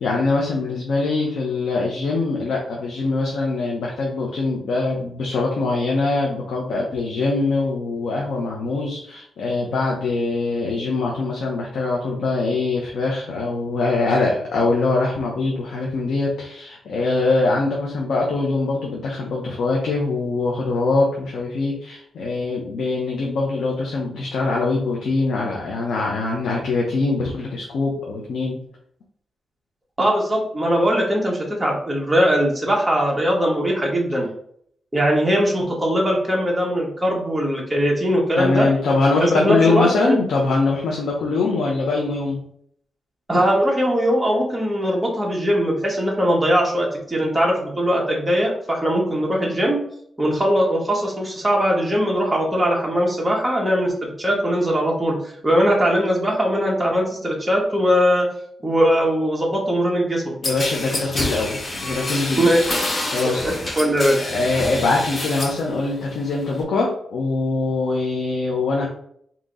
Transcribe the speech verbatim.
يعني أنا مثلًا بالنسبة لي في الgym لأ، في الgym مثلًا باحتاج بروتين ب بسعرات معيّنة، بcarb قبل الgym وقهوة مع موز، آآ بعد الgym على طول مثلًا باحتاج على طول بقى إيه، فراخ أو أو اللي هو لحمة، بيض وحاجات من ديّة. آآ عندك مثلًا بقى طول اليوم برضه بتدخّل برضه فواكه وخضروات ومش عارف إيه. آآ بنجيب برضه لو أنت مثلًا بتشتغل على whey protein على يعني يعني على كرياتين بتاخد لك scoop أو اتنين. آه بالضبط، ما أنا باقول لك أنت مش هتتعب، الر السباحة رياضة مريحة جدًا، يعني هي مش متطلبة الكم ده من الكرب والكرياتين والكلام ده، تمام. طب هنروح بس بقى في كل نفس يوم الوقت مثلا طب هنروح مثلا بقى كل يوم ولا بقى يوم ويوم؟ هنروح يوم ويوم او ممكن نربطها بالجيم بحيث ان احنا ما نضيعش وقت كتير. انت عارف بتقول وقتك ضيق، فاحنا ممكن نروح الجيم ونخلص ونخصص نص ساعة بعد الجيم نروح على طول على حمام السباحة نعمل استرتشات وننزل على طول، يبقى منها اتعلمنا سباحة ومنها انت عملت استرتشات و... و... وظبطت مرونة جسمك. يا باشا ده كده فل قوي، كده فل جدا. خلاص. فل يا باشا. آه، ابعت لي كده مثلا قول لي انت هتنزل امتى بكره و... وانا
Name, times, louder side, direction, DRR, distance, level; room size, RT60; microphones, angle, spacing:
voice 1, 0.0-28.6 38.3-42.4 60.4-62.4 63.1-63.5 64.2-68.9, left 3 dB, 80° left, -2 dB, 0.9 m, -23 dB
voice 2, 30.0-34.3 34.9-38.7 39.2-40.2 43.3-49.8 50.2-55.2 55.4-58.3 58.6-60.3 62.4-62.6 63.4-64.2, equal, 10° right, -2 dB, 1.6 m, -20 dB
sound 1, 60.4-65.6 66.0-66.6, left 1 dB, 35° left, 0.9 m, -27 dB
3.9 x 2.9 x 4.0 m, 0.66 s
cardioid pair, 85°, 0 cm